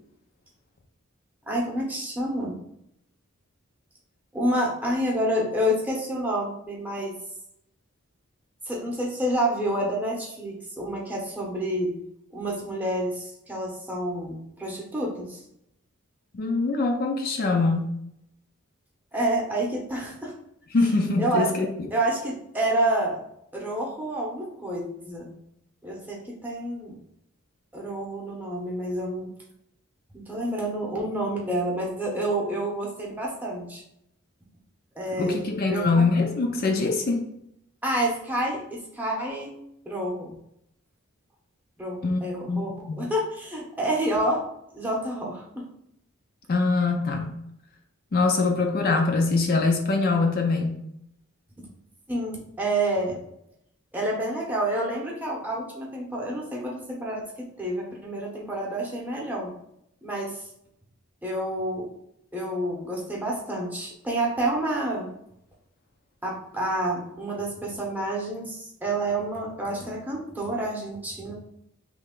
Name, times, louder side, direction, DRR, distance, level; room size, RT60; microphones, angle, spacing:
voice 1, 1.5-2.6 4.3-7.1 8.7-11.9 12.3-15.4 19.1-20.3 21.2-23.2 23.5-25.3 25.8-27.0 27.7-29.3 30.1-33.8 34.9-35.4 35.7-36.1 37.8-39.6 39.8-40.3 41.8-44.4 44.7-45.7 51.6-51.7 52.1-53.2 53.9-59.5 60.0-60.5 61.2-61.9 62.3-65.1 66.2-71.3, right 1 dB, 10° right, -3 dB, 0.8 m, -28 dB
voice 2, 16.3-17.9 20.7-21.7 35.2-37.3 42.0-42.2 42.5-42.6 42.9-43.0 46.5-47.3 48.1-50.8, left 3 dB, 45° left, 2 dB, 0.4 m, -23 dB
3.2 x 2.9 x 3.6 m, 0.77 s
head